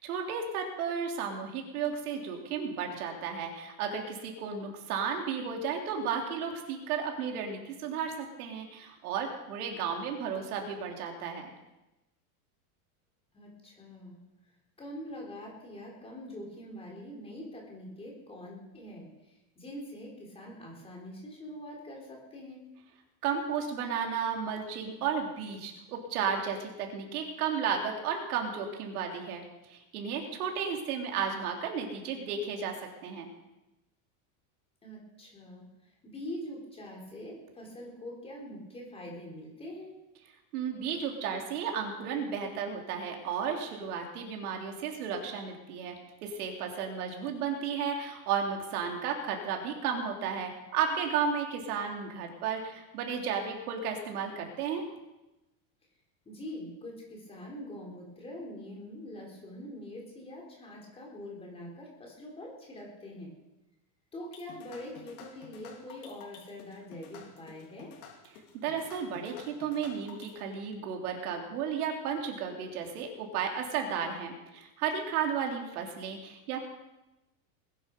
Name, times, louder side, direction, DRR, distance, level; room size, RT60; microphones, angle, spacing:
voice 1, 0.0-11.5 23.2-29.4 29.7-32.8 33.0-33.3 40.5-46.0 46.2-54.8 68.6-76.6, right 6 dB, 80° right, 2 dB, 3.7 m, -33 dB
voice 2, 13.3-22.6 34.8-40.0 56.3-63.3 64.1-67.9, left 1 dB, 15° left, -1 dB, 4.0 m, -44 dB
sound 1, 64.2-70.4, left 6 dB, 85° left, 4.5 m, -50 dB
20.5 x 11.5 x 5.5 m, 1.0 s
supercardioid pair, 170°, 44 cm